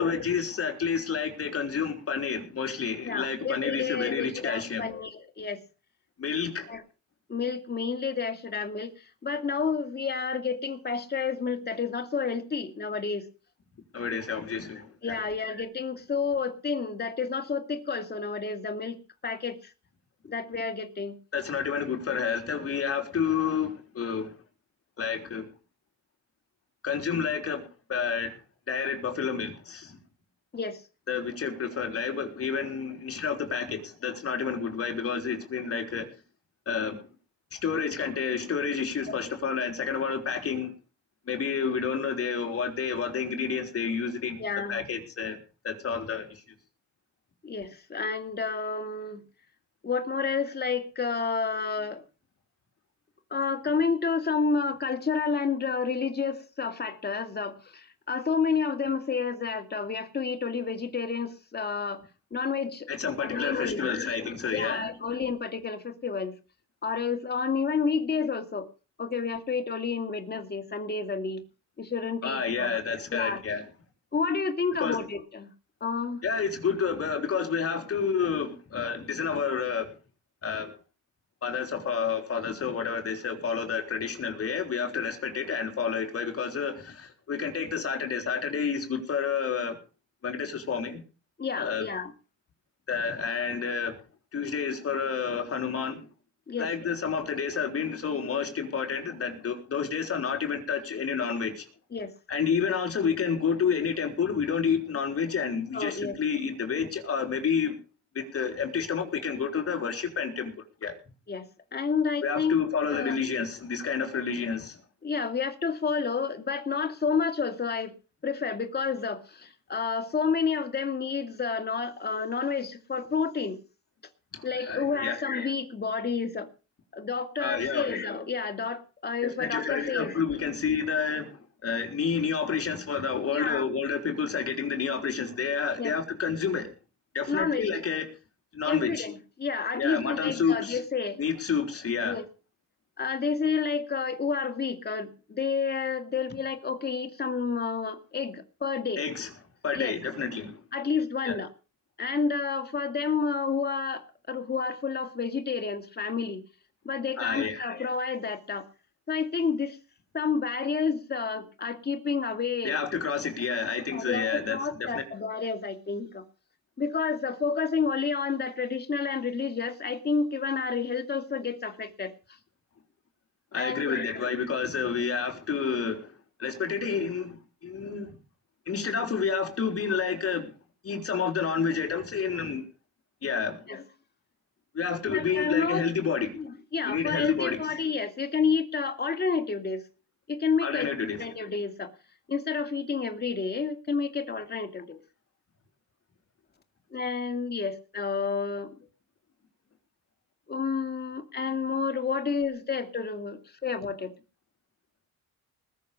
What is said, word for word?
which is at least like they consume paneer mostly. Yeah, Like they paneer is a they very they rich should have calcium. paneer. Yes, Milk, milk mainly they should have milk. But now we are getting pasteurized milk that is not so healthy nowadays. nowadays, obviously. Yeah, you are getting so thin that is not so thick also nowadays. The milk packets that we are getting. That's not even good for health. We have to uh, like uh, consume like a uh, direct buffalo milks, Yes. the which I prefer. Like but even instead of the packets, that's not even good. Why? Because it's been like a, uh, storage contain storage issues first of all, and second of all packing. Maybe we don't know they what they what the ingredients they used in the Yeah. packets. Uh, that's all the issues. Yes. And um, what more else like uh, Uh, coming to some uh, cultural and uh, religious uh, factors, uh, uh, so many of them says that uh, we have to eat only vegetarians, uh, non-veg At some particular only, festivals, I think so. Yeah. yeah, only in particular festivals, or else on even weekdays also. Okay, we have to eat only in Wednesdays, Sundays only. We shouldn't Ah, eat. Uh, yeah, that's yeah. correct. Yeah. What do you think Because about it? Uh, yeah, it's good uh, be- because we have to uh, listen our uh, uh, mothers of our fathers or whatever they say follow the traditional way. We have to respect it and follow it. Why? Because uh, we can take the Saturday. Saturday is good for uh, Venkateswara Swami. yeah, Uh, yeah, the, and uh, Tuesday is for uh, Hanuman. yes, Like the some of the days have been so most important that th- those days are not even touch any non-veg. yes. And even also we can go to any temple. We don't eat non-veg and we Oh, just yes. simply eat the veg, or maybe with the empty stomach we can go to the worship and temple. Yeah, Yes, and I we have think to follow the uh, religions, this kind of religions. yeah, we have to follow, but not so much also. I prefer because uh, uh, so many of them needs uh, non uh, non-veg for protein. Like Uh, who have yeah, some weak bodies. uh, uh, Doctor yeah. says, uh, yeah, doc, uh, if a Especially for doctor says, example, we can see the uh, knee knee operations for the older yeah, older peoples are getting the knee operations. They are, they yes, have to consume it definitely non-veg like a non-veg. every day. Yeah, at Yeah, least mutton like uh, they soups, say. meat soups. Yeah, Yes. Uh, they say like uh, who are weak, uh, they they'll be like okay, eat some uh, egg per day. eggs per day, Yes, definitely. at least Yeah, one. And uh, for them uh, who are who are full of vegetarians family, but they ah, can't yeah. uh, provide that. Uh, so I think this some barriers uh, are keeping They away. have to cross it. Yeah, I think Uh, so. we have to Yeah, that's cross that definitely. barriers, I think, uh, because uh, focusing only on the traditional and religious, I think even our health also gets affected. I And agree with that. Why? Because uh, we have to respect it. In, in instead of we have to be like uh, eat some of the non-veg items. In um, yeah, yes, we have to but be in uh, like a no, healthy body. We yeah, need for healthy healthy bodies. body, yes, you can eat uh, alternative days. You can make like Alternative days. alternative days uh, instead of eating every day. You can make it alternative days. And yes, uh, um, and more. What is there to say about it?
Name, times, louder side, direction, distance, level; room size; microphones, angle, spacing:
voice 1, 0.0-4.9 6.2-6.7 13.9-15.2 21.3-24.3 25.0-25.5 26.8-27.6 27.9-28.4 28.7-30.0 31.1-36.1 36.7-37.1 37.5-40.7 41.3-45.4 45.6-46.4 62.9-64.8 72.2-73.6 74.8-75.0 76.2-79.9 80.4-80.7 81.4-89.8 90.2-91.0 91.6-91.9 92.9-94.0 94.3-96.1 96.6-101.7 102.3-107.8 108.1-110.5 110.8-110.9 112.2-114.8 124.3-125.1 127.4-127.9 129.2-136.7 137.1-138.0 138.5-139.1 139.8-140.8 141.2-142.2 149.0-149.3 149.6-150.6 151.2-151.4 157.2-157.6 162.6-165.0 173.5-176.1 176.4-177.4 177.6-178.2 178.7-180.5 180.8-182.6 183.2-183.6 184.7-186.4 186.9-187.7 190.6-191.2, left 6 dB, 50° left, 3.9 m, -29 dB
voice 2, 3.1-5.6 6.7-6.8 7.3-13.3 15.0-19.7 20.2-21.2 30.5-30.8 39.1-39.2 44.4-44.8 47.4-49.2 49.8-52.0 53.3-62.0 62.3-62.9 63.2-66.4 66.8-68.7 69.0-71.4 71.8-72.8 73.1-73.4 74.1-75.5 75.8-76.2 91.4-92.1 96.5-96.9 101.9-102.1 105.7-106.2 111.3-112.6 112.9-113.2 115.0-118.0 118.2-123.6 124.4-126.5 126.9-130.2 133.3-133.7 135.8-135.9 137.3-137.7 138.7-141.2 142.0-142.3 143.0-149.0 149.7-149.9 150.7-151.5 152.0-156.4 156.8-158.7 159.1-159.8 160.1-162.8 163.9-166.2 166.8-172.1 173.6-174.5 183.7-183.8 185.1-185.9 186.4-186.5 186.7-189.8 190.3-191.9 192.3-195.0 196.9-198.7 200.5-204.1, left 5 dB, 35° left, 2.4 m, -30 dB
20.0 x 6.9 x 6.8 m
cardioid pair, 90°, 30 cm